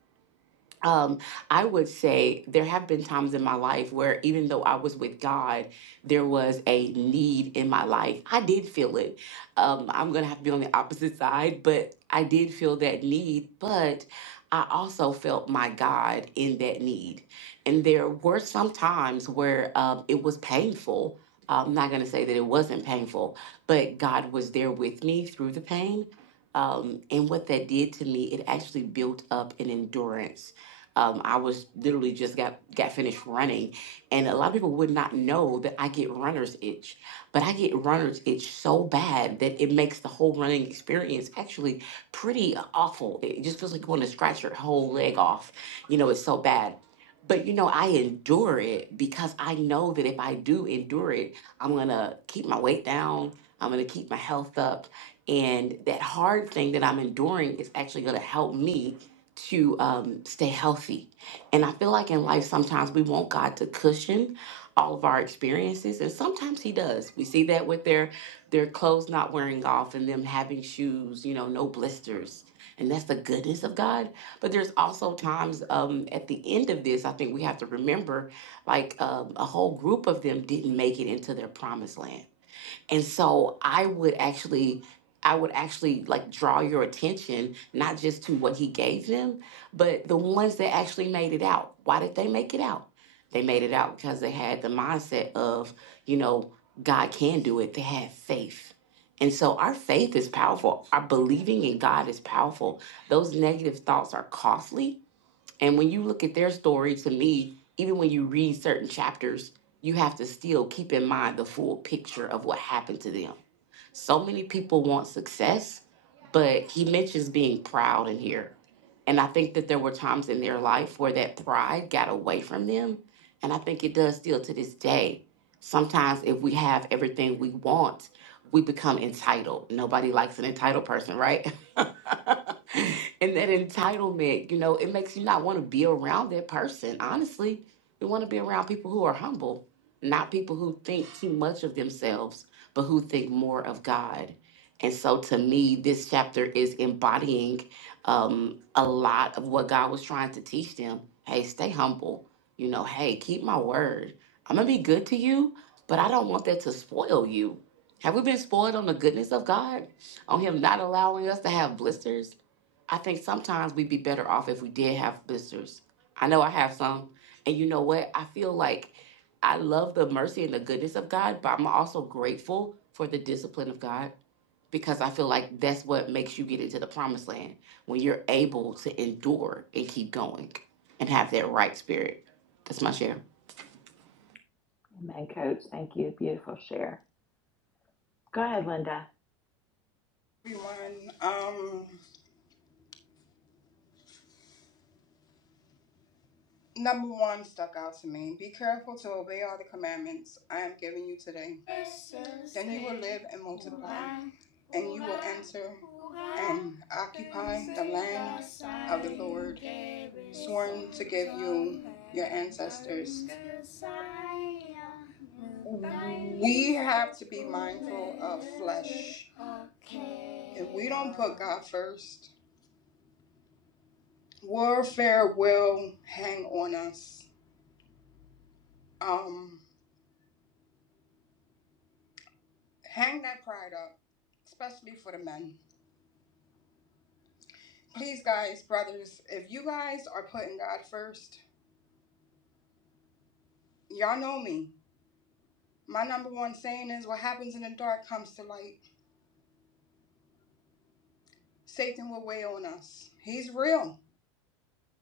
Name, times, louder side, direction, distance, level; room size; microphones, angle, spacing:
voice 1, 0.8-21.1 21.5-26.1 26.5-46.7 47.2-53.3 53.6-58.9 59.4-82.2 82.5-85.0 85.2-92.8 93.3-96.4 96.8-98.7 99.2-104.9 105.6-107.5 107.8-109.5 109.8-113.4 113.7-115.8 116.2-118.5 119.1-123.0 123.4-125.2 125.6-127.9 128.2-132.4 132.7-137.6 138.0-139.6 140.0-144.3 144.8-151.0 151.3-152.2 152.6-154.1 154.5-155.5 155.9-157.6 158.0-162.3 162.9-165.8 166.2-169.1 169.4-172.7 173.0-174.1 174.7-180.5 181.0-182.1 182.7-183.2 183.6-183.7, right 10 dB, 70° right, 1.4 m, -27 dB
voice 2, 184.9-187.0 188.3-189.1, left 4 dB, 10° left, 0.5 m, -33 dB
voice 3, 190.4-192.1 194.1-194.2 194.5-194.6 196.8-201.6 202.5-204.1 204.7-205.8 206.3-208.5 208.8-209.7 210.3-211.8 212.1-213.4 214.6-214.9 215.6-219.3 220.5-222.2 224.4-227.3 229.0-229.6 232.8-233.9 234.6-235.5 237.5-241.4 243.9-244.7 245.9-248.7 251.7-253.9, left 6 dB, 25° left, 1.8 m, -33 dB
Singing, 201.7-203.2 203.5-204.3 204.7-205.5 205.8-206.7 207.1-221.6, left 15 dB, 70° left, 1.1 m, -40 dB
11.0 x 8.1 x 2.8 m
supercardioid pair, 125°, 15 cm